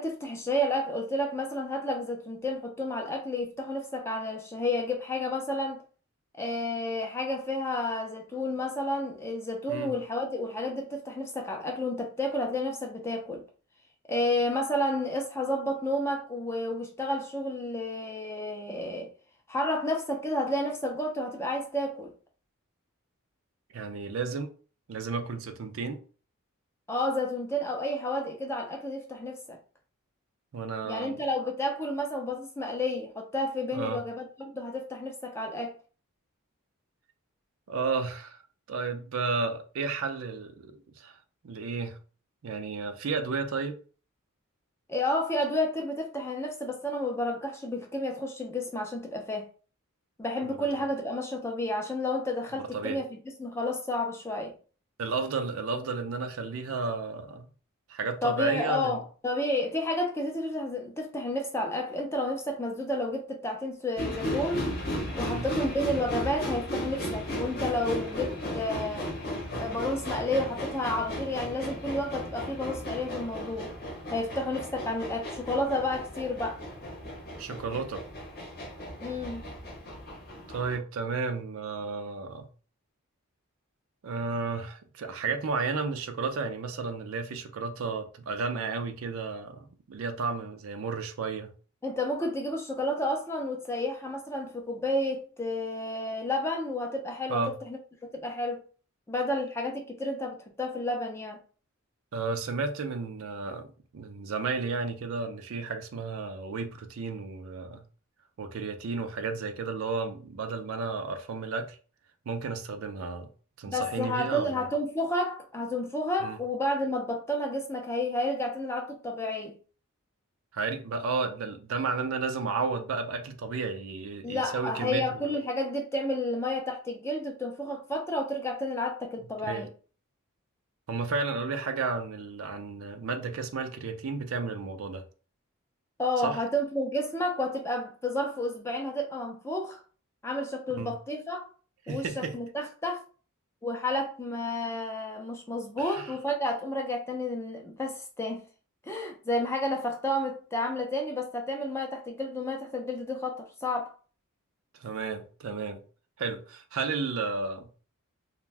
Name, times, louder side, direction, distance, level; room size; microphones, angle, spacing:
voice 1, 0.0-5.8 6.4-13.4 14.1-19.1 19.5-22.1 26.9-29.6 30.8-35.8 44.9-49.5 50.2-54.6 58.2-64.7 65.1-69.1 69.5-73.7 74.1-76.6 79.0-79.4 91.8-97.8 98.1-98.6 99.1-101.4 113.6-119.5 124.2-129.7 136.0-139.8 140.2-141.5 141.9-143.0 143.6-148.4 148.8-153.9, left 1 dB, 10° left, 0.4 m, -31 dB
voice 2, 23.7-24.5 24.9-26.0 30.5-31.2 33.7-34.0 37.7-38.4 38.7-41.2 41.4-42.0 42.4-43.8 50.4-50.9 52.5-53.0 55.0-57.5 57.9-59.0 65.2-65.5 77.4-78.1 80.5-82.5 84.0-91.5 97.3-97.6 102.1-103.7 103.9-107.8 108.4-111.8 112.3-113.3 113.6-114.7 116.2-116.4 120.5-125.3 129.4-129.6 130.9-135.0 136.2-136.4 140.7-140.9 141.9-142.4 145.8-146.1 154.8-155.8 156.2-157.7, right 4 dB, 70° right, 0.4 m, -32 dB
sound 1, 64.0-80.8, equal, 45° left, 0.8 m, -36 dB
2.5 x 2.2 x 3.2 m
head